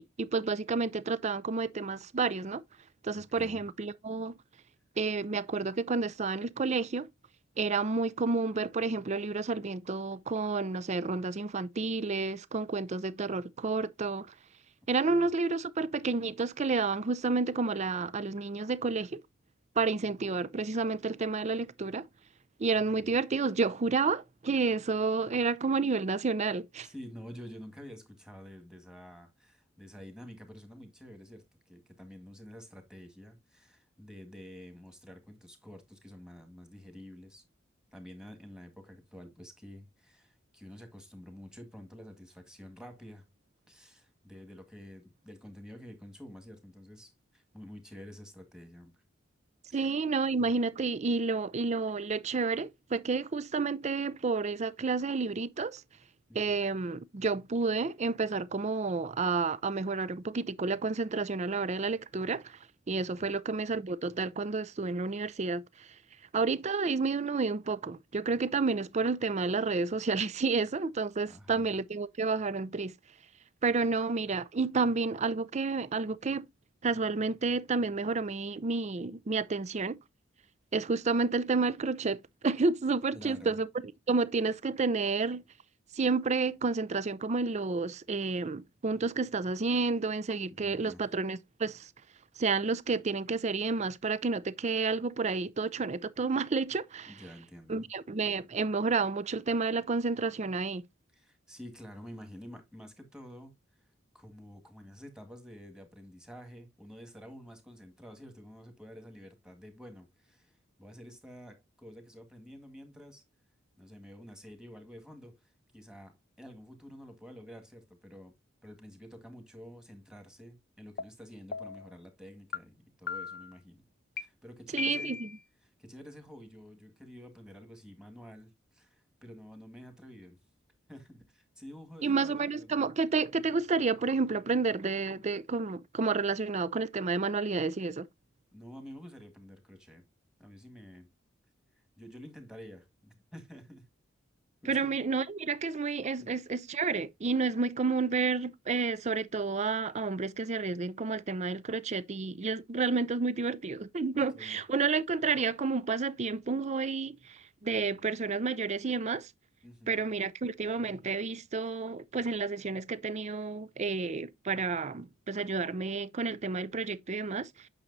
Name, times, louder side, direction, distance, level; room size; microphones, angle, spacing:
voice 1, 0.0-2.6 3.0-4.3 5.0-7.1 7.6-14.3 14.9-19.2 19.8-22.1 22.6-26.9 49.7-55.8 56.3-62.6 62.9-65.9 66.3-72.9 73.6-76.5 76.8-80.0 80.7-83.7 84.1-85.4 85.9-91.9 92.4-97.1 97.7-100.8 124.7-125.3 132.0-138.1 144.7-159.3 159.9-167.7, right 4 dB, 35° right, 0.5 m, -30 dB
voice 2, 3.2-3.6 15.1-15.3 23.0-23.1 26.8-37.4 37.9-43.3 43.7-49.0 49.7-49.9 50.4-50.5 56.3-56.4 63.2-63.3 71.3-71.7 83.1-83.6 90.5-91.0 97.1-97.9 101.1-103.5 104.1-113.2 113.8-118.4 118.6-123.8 124.2-125.2 125.8-130.4 130.9-132.8 138.5-140.0 140.4-141.1 142.0-143.8 144.6-145.0 146.2-146.4 154.1-154.6 157.9-158.0 159.6-160.1, equal, 5° right, 1.9 m, -49 dB
sound 1, 121.0-121.1 121.5-121.9 122.5-122.6 123.1-123.5 124.2-124.3 124.8-125.4, left 5 dB, 50° left, 0.7 m, -36 dB
8.9 x 6.4 x 2.7 m
head